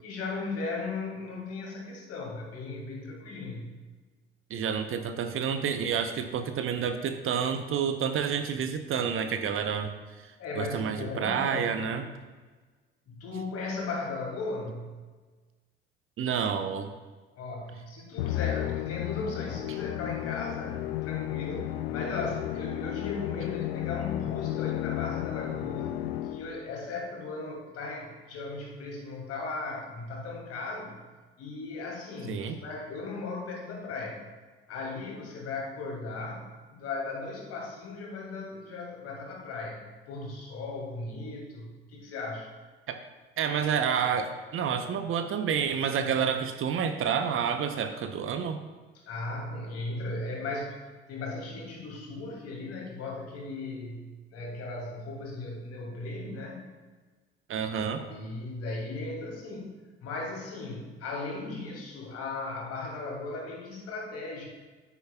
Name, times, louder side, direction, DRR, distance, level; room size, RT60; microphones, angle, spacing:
voice 1, 0.0-3.7 10.4-11.7 13.1-14.9 17.4-26.0 26.2-31.0 31.4-34.3 34.7-42.5 49.1-50.8 51.1-56.7 57.9-59.7 60.0-64.5, left 3 dB, 50° left, -1 dB, 2.6 m, -37 dB
voice 2, 4.5-9.9 10.2-12.0 16.2-16.9 32.3-32.6 42.9-43.0 43.4-48.6 57.5-58.1, right 7 dB, 45° right, 8 dB, 0.8 m, -29 dB
Musical instrument, 18.2-26.7, left 14 dB, 75° left, 0.5 m, -33 dB
9.9 x 9.5 x 2.3 m, 1.3 s
figure-of-eight pair, 55°, 31 cm